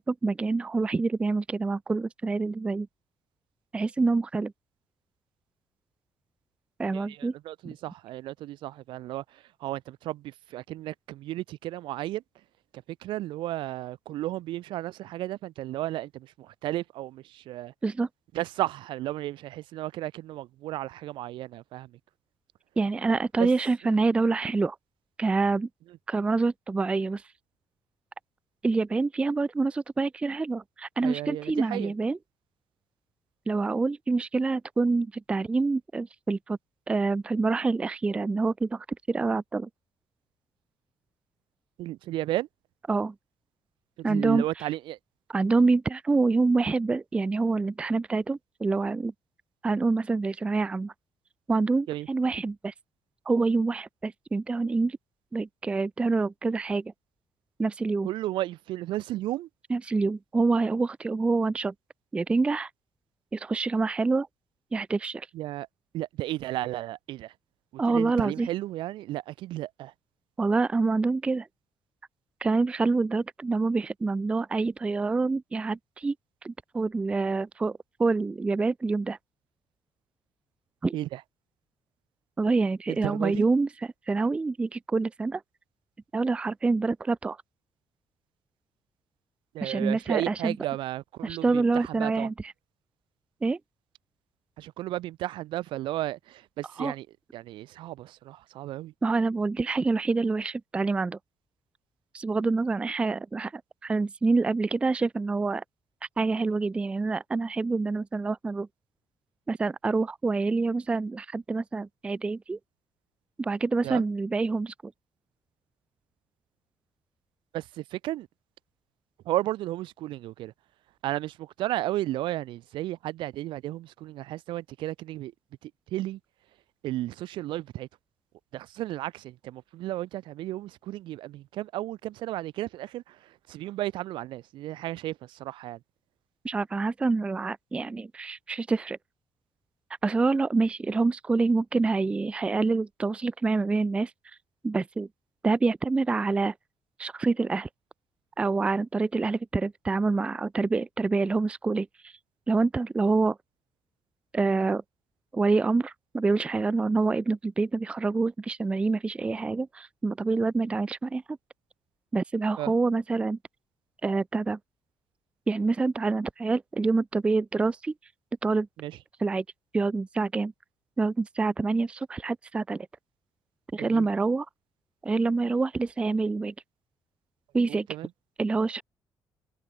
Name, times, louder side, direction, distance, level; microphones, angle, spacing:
voice 1, 0.0-2.9 3.7-4.5 6.8-7.3 7.6-7.7 17.8-18.1 22.8-24.8 25.2-25.7 26.1-27.2 28.6-32.2 33.5-36.6 36.9-39.7 42.9-43.1 44.0-44.4 45.3-49.1 49.6-50.9 51.5-52.7 53.3-55.0 55.3-56.9 57.6-58.1 59.7-61.7 62.1-62.7 63.3-64.3 64.7-65.3 67.8-68.5 70.4-71.5 72.4-76.1 76.4-79.2 80.8-81.0 82.4-83.7 84.1-85.4 86.1-87.4 89.6-90.6 91.2-92.5 93.4-93.6 96.8-96.9 99.0-101.2 102.1-103.5 103.8-105.6 106.2-108.7 109.5-112.6 113.4-114.9 136.4-139.0 140.0-144.1 144.6-145.1 145.4-146.5 147.0-147.7 148.4-152.1 152.5-153.4 154.3-154.8 155.3-161.2 162.1-163.4 164.0-164.6 165.5-167.9 168.4-168.7 169.2-169.4 169.7-170.5 171.0-172.9 173.7-174.5 175.0-176.5 177.5-177.9 178.4-178.8, right 3 dB, 15° right, 0.3 m, -26 dB
voice 2, 6.9-12.2 12.7-17.7 18.3-21.9 23.4-23.5 23.8-24.0 31.0-31.9 41.8-42.5 44.0-45.0 51.9-52.1 58.0-59.5 65.3-65.7 65.9-67.3 67.7-69.9 80.9-81.2 82.9-83.5 89.5-92.3 94.6-97.1 97.3-98.9 113.8-114.0 117.5-118.3 119.2-120.5 121.0-125.3 125.6-126.2 126.8-127.9 128.5-135.8 162.6-162.7 168.8-169.0 173.8-174.0 177.7-178.1, right 15 dB, 80° right, 1.4 m, -34 dB
cardioid pair, 150°, 8 cm